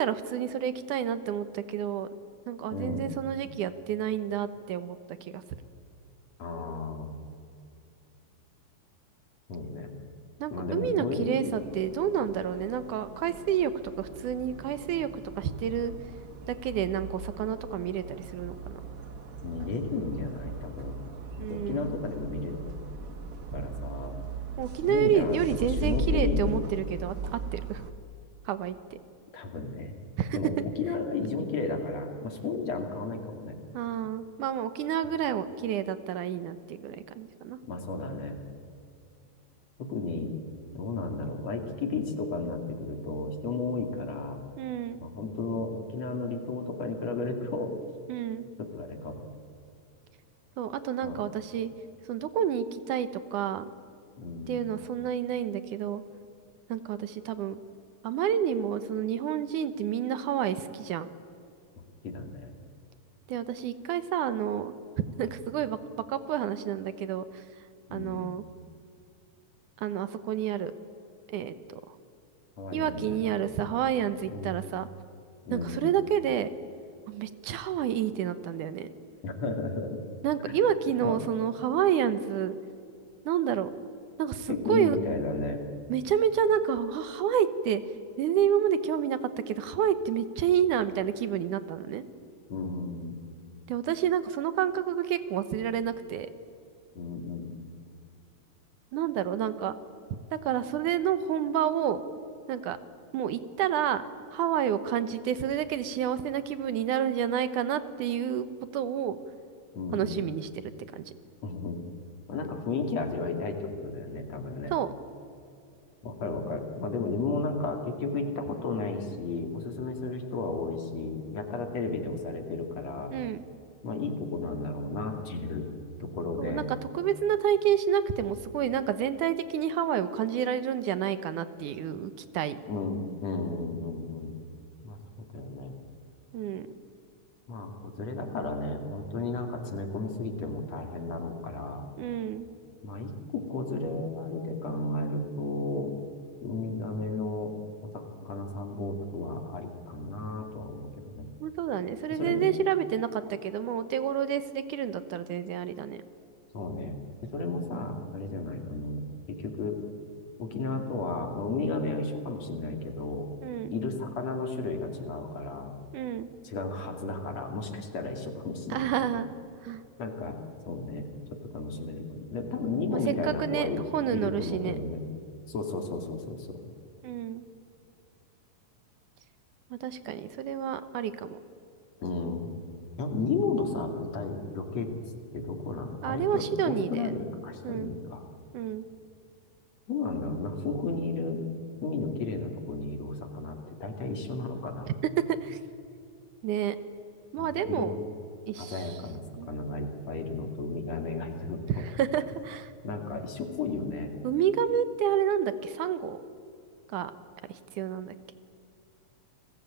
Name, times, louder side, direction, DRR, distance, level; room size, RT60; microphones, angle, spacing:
voice 1, 0.0-2.1 2.5-5.0 10.4-15.1 15.4-15.9 16.5-18.8 21.4-21.9 24.6-27.8 28.5-28.8 30.2-30.4 33.7-37.6 44.6-45.0 48.1-48.5 50.6-51.7 52.1-53.7 54.5-56.0 56.7-57.6 58.0-61.1 63.3-64.7 65.2-65.8 66.1-67.4 67.9-68.4 69.8-70.7 71.3-71.5 72.7-74.9 75.5-76.5 77.1-78.9 80.2-82.6 83.3-83.7 84.2-85.0 85.9-87.8 88.2-89.2 89.5-92.0 93.7-96.3 98.9-99.7 100.4-102.0 102.5-102.8 103.1-104.0 104.3-108.5 108.7-109.2 109.9-110.5 110.9-111.1 114.7-114.9 123.1-123.4 126.4-126.6 126.9-132.6 136.3-136.7 142.0-142.5 151.4-156.0 163.4-163.7 165.9-166.3 168.7-169.3 169.6-169.8 172.9-174.8 177.0-177.4 179.7-181.4 186.0-187.2 187.6-187.9 188.5-188.9 194.9-195.0 195.3-195.6 196.4-196.8 197.3-197.9 198.5-199.0 199.4-199.5 201.7-202.7 204.2-206.2 206.9-207.1 207.5-208.1, right 9 dB, 90° right, 12 dB, 2.6 m, -29 dB
voice 2, 2.7-3.0 6.4-7.1 9.5-9.9 10.5-11.6 19.4-21.0 21.4-22.6 23.5-24.2 24.9-26.6 29.3-29.9 30.3-33.6 37.7-38.4 39.8-40.3 40.7-44.4 45.0-47.8 48.6-49.3 51.0-51.2 54.2-54.6 62.0-62.5 67.9-68.2 72.6-73.2 74.3-74.5 75.5-75.8 79.2-80.0 80.4-80.6 81.0-81.2 84.5-85.6 92.5-93.2 97.0-97.5 109.7-110.2 111.4-111.8 112.3-114.7 116.0-123.1 123.8-125.7 126.0-126.7 132.7-134.3 134.8-135.7 137.5-141.9 142.8-146.0 146.4-147.5 147.8-151.3 152.1-152.4 156.5-159.8 160.4-163.3 163.7-165.7 166.4-169.2 170.0-170.4 170.7-175.0 175.5-176.6 182.0-182.5 183.0-184.9 185.3-188.3 189.9-191.5 191.8-194.9 197.4-197.9 198.6-199.2 199.5-201.6 202.8-204.1, left 3 dB, 60° left, 4 dB, 3.6 m, -33 dB
sound 1, 11.5-27.9, right 1 dB, 55° right, 0.9 m, -37 dB
29.0 x 20.5 x 9.0 m, 2.6 s
omnidirectional pair, 3.4 m